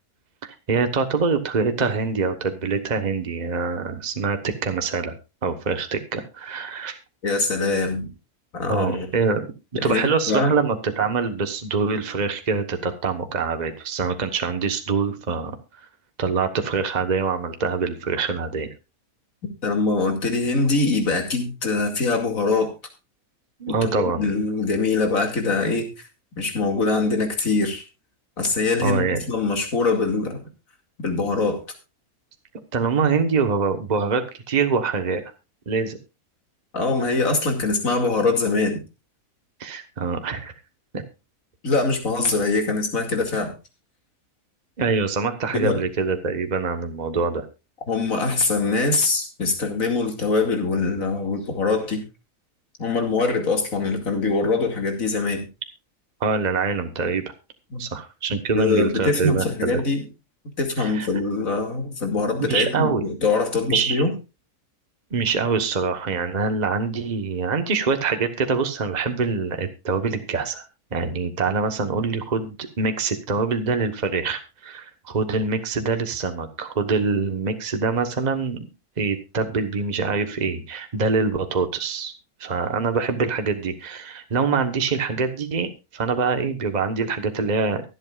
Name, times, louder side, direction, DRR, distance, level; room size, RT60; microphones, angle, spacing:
voice 1, 0.7-5.1 5.4-7.0 8.7-9.5 9.8-15.9 16.2-18.7 23.6-24.3 28.8-29.2 32.7-35.3 35.7-36.0 39.6-40.5 40.9-41.0 44.8-47.5 56.2-57.2 57.8-59.8 60.8-61.1 62.4-63.0 63.7-64.0 65.1-70.7 70.9-78.6 79.0-82.1 82.4-87.8, right 4 dB, 30° right, 7 dB, 1.3 m, -24 dB
voice 2, 7.2-8.1 8.5-9.1 9.8-10.5 19.6-22.7 23.7-23.9 24.2-25.9 26.4-27.8 28.4-30.4 31.0-31.6 36.7-38.8 41.6-43.5 45.5-45.8 47.9-52.0 52.8-55.5 57.7-57.8 58.5-60.0 60.6-64.1, left 3 dB, 65° left, 4 dB, 2.8 m, -23 dB
23.5 x 8.1 x 2.5 m, 0.28 s
omnidirectional pair, 1.6 m